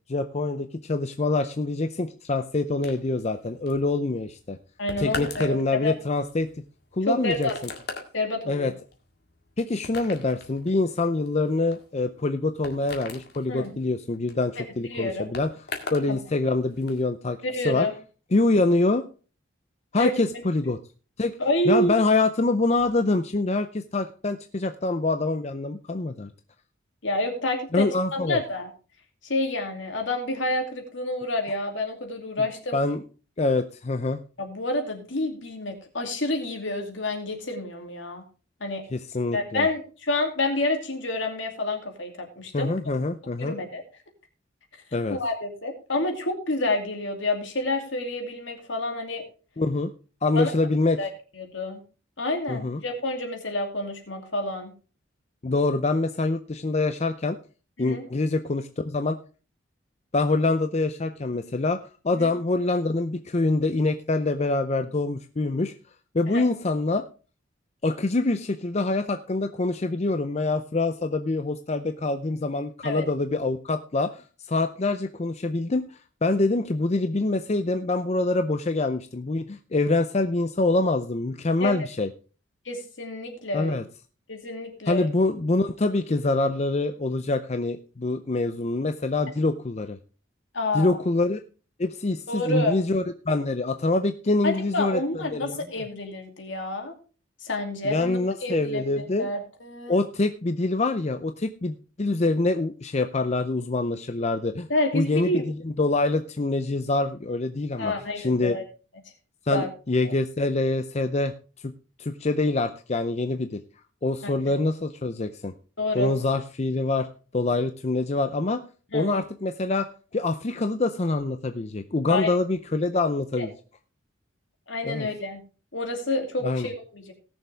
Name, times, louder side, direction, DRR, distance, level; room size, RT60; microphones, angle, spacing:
voice 1, 0.1-4.6 5.0-6.5 6.9-7.5 8.5-8.7 9.6-15.5 15.9-17.4 17.6-17.9 18.3-19.0 19.9-20.8 21.2-21.4 21.7-26.3 27.7-28.4 32.7-33.0 33.4-34.2 38.9-39.7 42.5-43.5 44.9-45.2 49.6-49.9 50.2-51.0 52.5-52.8 55.4-57.4 57.8-59.2 60.1-61.8 62.0-65.7 66.1-67.0 67.8-82.1 83.5-83.8 84.9-90.0 90.7-91.4 91.8-95.6 97.8-99.3 99.9-104.7 104.9-108.6 109.5-111.3 111.6-111.7 112.0-113.6 114.0-115.5 115.9-117.1 117.3-118.6 118.9-123.5 124.8-125.1 126.4-126.7, left 2 dB, 35° left, 8 dB, 0.5 m, -25 dB
sound 1, 2.8-16.1 16.4-17.0, left 4 dB, 55° left, 1.9 m, -40 dB
voice 2, 4.8-5.9 7.1-7.6 8.1-8.7 13.5-13.7 14.6-15.2 16.1-16.2 17.4-17.9 20.0-20.1 21.4-21.9 27.0-28.7 29.2-32.8 34.4-38.2 38.6-38.8 39.3-42.7 43.4-43.8 45.1-49.2 50.3-50.5 51.0-51.1 51.4-51.8 52.2-54.7 57.8-58.1 62.1-62.3 66.3-66.4 72.8-73.1 81.6-81.7 82.6-83.8 84.3-85.1 90.5-91.0 92.3-92.7 94.4-96.9 97.4-100.0 104.7-105.5 107.8-108.6 109.5-109.7 110.0-110.1 114.2-114.3 115.8-116.1 118.9-119.2 122.1-122.3 123.4-123.5 124.7-125.4 125.7-127.1, left 2 dB, 75° left, 3 dB, 2.6 m, -28 dB
18.0 x 6.8 x 3.4 m, 0.36 s
head